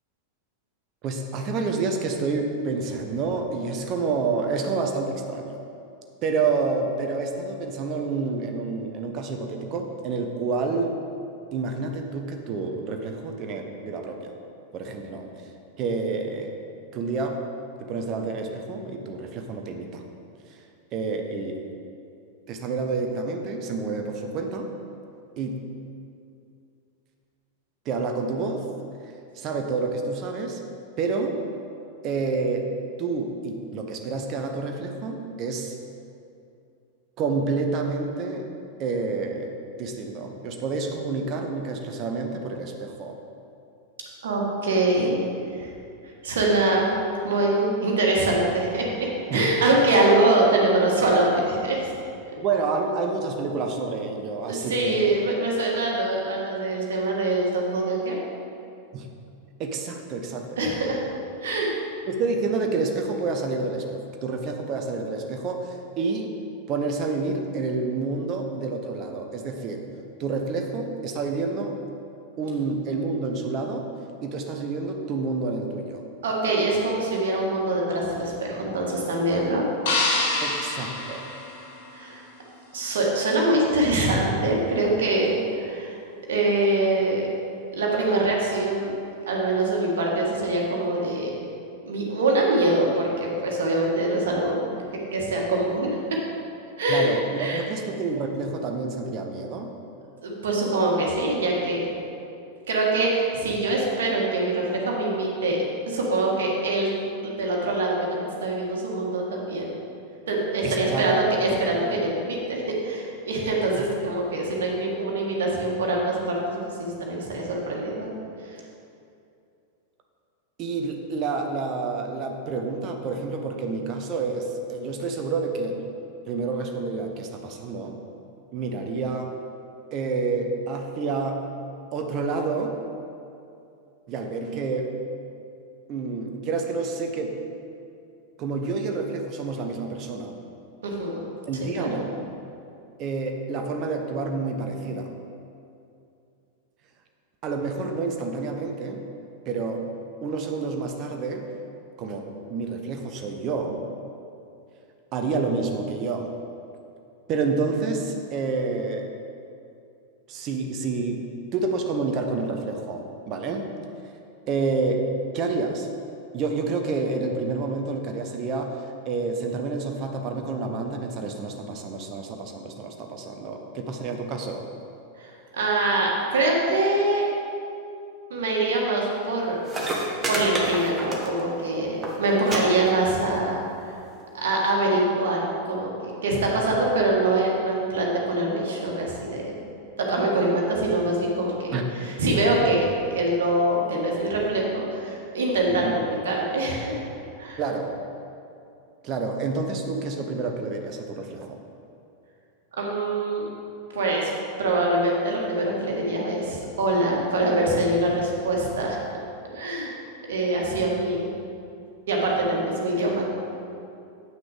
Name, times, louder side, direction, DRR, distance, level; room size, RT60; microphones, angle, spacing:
voice 1, 1.0-5.6 6.2-11.0 11.5-14.3 14.7-15.3 15.8-16.5 16.9-17.4 17.8-20.0 20.5-20.6 20.9-21.6 22.5-24.7 25.4-25.7 27.8-28.7 29.3-30.6 31.0-31.4 32.0-32.7 33.0-35.8 37.2-38.5 38.8-39.5 39.8-43.2 45.0-45.1 49.3-49.5 52.4-55.1 58.9-59.1 59.6-60.6 62.0-66.4 66.7-69.9 70.2-71.8 72.4-73.9 74.2-76.1 80.4-81.3 96.9-99.8 110.6-111.2 111.5-111.6 111.9-112.0 120.6-125.9 126.2-128.0 128.5-129.3 129.9-131.5 131.9-132.8 134.1-135.0 135.9-137.4 138.4-140.4 141.5-142.2 143.0-145.1 147.4-149.1 149.4-149.9 150.2-151.5 152.0-153.9 155.1-156.3 157.3-159.1 160.3-163.7 164.5-165.9 166.3-174.6 191.7-191.9 195.7-196.0 197.6-198.0 199.0-201.6, right 4 dB, 35° right, 3 dB, 0.8 m, -28 dB
voice 2, 44.2-45.2 45.6-45.7 46.2-46.9 47.2-51.9 54.5-58.2 60.6-61.0 61.4-61.7 76.2-79.6 81.9-82.2 82.7-86.0 86.3-87.3 87.8-88.9 89.3-91.4 91.8-94.6 95.1-95.9 96.8-97.6 100.2-101.9 102.7-106.9 107.2-109.8 110.3-116.4 116.8-118.1 118.5-118.6 140.8-141.2 141.8-142.0 175.2-177.2 178.3-180.0 180.3-183.6 184.3-185.4 185.7-189.6 190.0-191.7 192.0-192.9 193.1-197.0 197.4-197.6 202.8-203.5 203.9-204.3 204.6-209.0 209.5-209.9 210.3-211.3 212.1-213.3, right 2 dB, 60° right, -1 dB, 1.6 m, -24 dB
sound 1, 79.9-82.1, left 2 dB, 55° left, 1.5 m, -27 dB
sound 2, 179.4-179.5 179.7-181.6 181.9-182.1 182.5-182.6 182.9-183.4 184.2-184.3, right 2 dB, 15° right, 1.5 m, -29 dB
9.1 x 6.1 x 5.0 m, 2.6 s
figure-of-eight pair, 90°, 0 cm